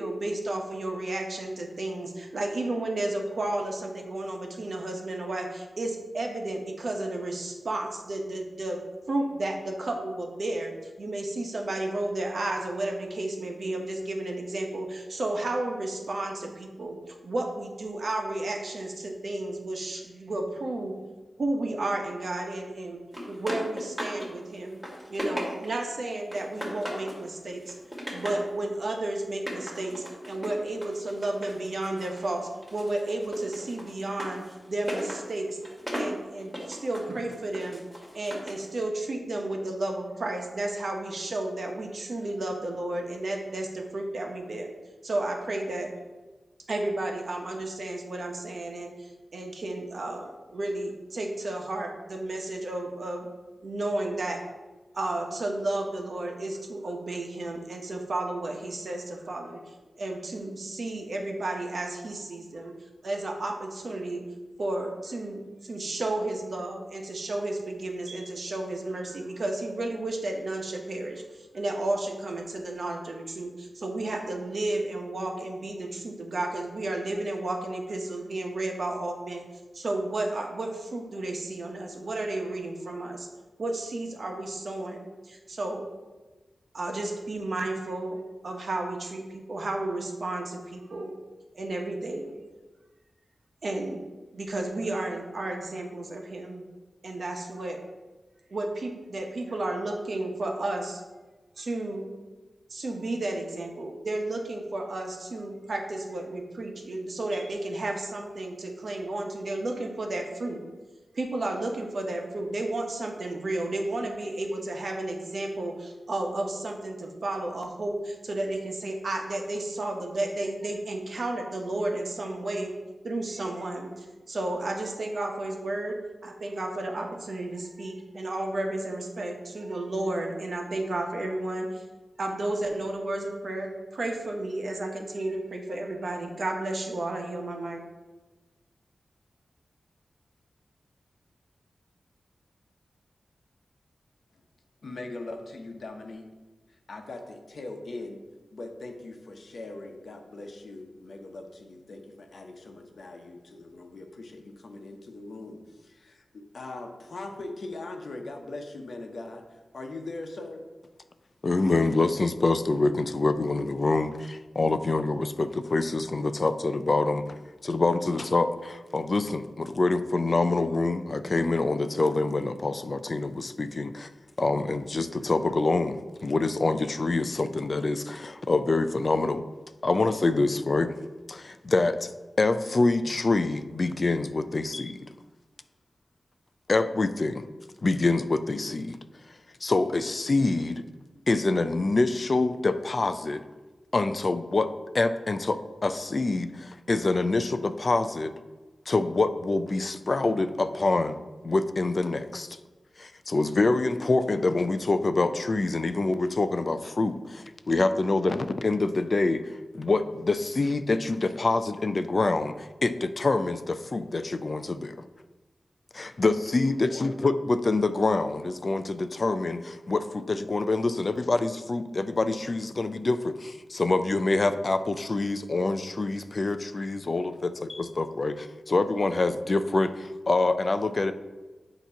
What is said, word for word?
based off of your reaction to things. Like even when there's a quarrel or something going on between a husband and a wife, it's evident because of the response, the, the, the fruit that the couple will bear. You may see somebody roll their eyes or whatever the case may be. I'm just giving an example. So how we respond to people, what we do, our reactions to things will, will prove who we are in God and, and where we stand with him. You know, not saying that we won't make mistakes, but when others make mistakes and we're able to love them beyond their faults, when we're able to see beyond their mistakes and, and still pray for them and, and still treat them with the love of Christ, that's how we show that we truly love the Lord, and that, that's the fruit that we bear. So I pray that everybody um, understands what I'm saying and, and can uh, really take to heart the message of, of knowing that Uh, to love the Lord is to obey him and to follow what he says to follow, and to see everybody as he sees them, as an opportunity for to to show his love and to show his forgiveness and to show his mercy, because he really wished that none should perish and that all should come into the knowledge of the truth. So we have to live and walk and be the truth of God, because we are living and walking epistles being read by all men. So what are, what fruit do they see on us? What are they reading from us? What seeds are we sowing? So uh, just be mindful of how we treat people, how we respond to people and everything. And because we are, are examples of him. And that's what, what people, that people are looking for us to, to be that example. They're looking for us to practice what we preach so that they can have something to cling on to. They're looking for that fruit. People are looking for that fruit. They want something real. They want to be able to have an example of, of something to follow, a hope, so that they can say I, that they saw the that they, they encountered the Lord in some way through someone. So I just thank God for his word. I thank God for the opportunity to speak in all reverence and respect to the Lord. And I thank God for everyone. Um, those that know the words of prayer, pray for me as I continue to pray for everybody. God bless you all. I yield my mic. Mega love to you, Dominique. I got the tail end, but thank you for sharing. God bless you. Mega love to you. Thank you for adding so much value to the room. We appreciate you coming into the room. Uh, Prophet Keandre, God bless you, man of God. Are you there, sir? Amen. Blessings, Pastor Rick, and to everyone in the room, all of you on your respective places, from the top to the bottom, to the bottom to the top. Uh, listen, what a great and phenomenal room. I came in on the tail end when Apostle Martina was speaking. Um, and just the topic alone, what is on your tree, is something that is uh, very phenomenal. I want to say this, right? That every tree begins with a seed. Everything begins with a seed. So a seed is an initial deposit unto what, into a seed is an initial deposit to what will be sprouted upon within the next. So it's very important that when we talk about trees, and even when we're talking about fruit, we have to know that at the end of the day, what the seed that you deposit in the ground, it determines the fruit that you're going to bear. The seed that you put within the ground is going to determine what fruit that you're going to bear. And listen, everybody's fruit, everybody's trees is going to be different. Some of you may have apple trees, orange trees, pear trees, all of that type of stuff, right? So everyone has different, uh, and I look at it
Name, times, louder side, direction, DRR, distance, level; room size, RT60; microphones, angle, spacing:
voice 1, 0.0-8.8 9.1-10.7 11.0-20.9 21.4-23.0 23.3-24.8 25.1-27.7 28.1-35.6 35.9-37.8 38.1-44.7 45.0-45.9 46.7-53.3 53.6-54.4 54.9-62.7 63.0-64.2 64.6-79.4 79.7-83.3 83.6-85.8 86.7-91.1 91.5-92.3 93.6-94.0 94.3-96.6 97.0-97.8 98.5-101.0 101.6-102.1 102.7-110.6 111.1-122.7 123.0-131.8 132.2-137.8, right 2 dB, 65° right, 2 dB, 1.1 m, -32 dB
sound 1, 23.1-24.3 24.6-25.9 26.3-27.2 27.6-28.5 29.3-32.3 32.6-38.7, equal, ahead, 2.1 m, -37 dB
voice 2, 144.8-146.3 146.7-148.2 148.5-160.6 216.6-217.2, left 2 dB, 70° left, 4 dB, 0.9 m, -41 dB
voice 3, 161.4-174.1 174.4-179.4 179.8-180.9 181.3-182.1 182.4-185.1 186.7-187.4 187.8-189.0 189.6-190.8 191.3-193.4 193.9-198.3 198.9-201.2 201.4-202.6 203.0-215.0 215.9-231.1, left 3 dB, 45° left, 11 dB, 0.4 m, -26 dB
8.1 x 2.9 x 5.7 m, 1.2 s
wide cardioid pair, 85°, 0 cm